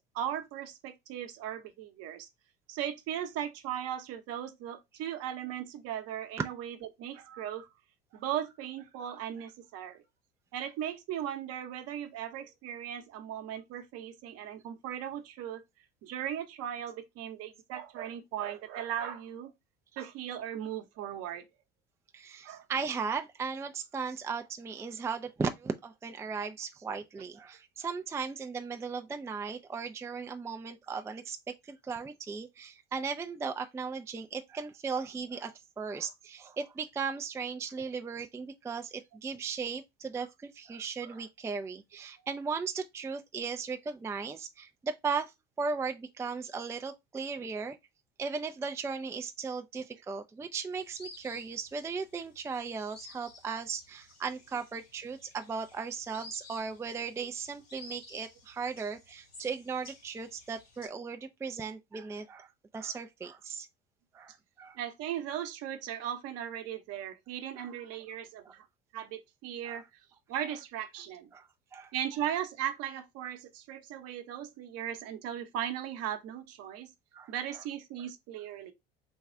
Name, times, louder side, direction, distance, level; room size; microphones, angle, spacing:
voice 1, 0.0-2.3 2.7-7.7 8.1-10.0 10.5-15.6 16.0-19.5 20.0-21.4 22.4-22.6 64.8-68.7 68.9-69.8 70.3-71.3 71.9-76.9 77.3-78.7, right 10 dB, 55° right, 0.9 m, -37 dB
voice 2, 22.1-31.4 31.6-45.3 45.6-47.8 48.2-62.5 62.7-63.7 64.1-64.8 67.6-67.7 69.6-69.8 71.3-71.4 71.7-71.9 77.1-77.3, right 5 dB, 10° right, 0.4 m, -37 dB
sound 1, 50.7-60.9, left 2 dB, 90° left, 2.0 m, -53 dB
3.6 x 2.3 x 4.3 m
hypercardioid pair, 70°, 29 cm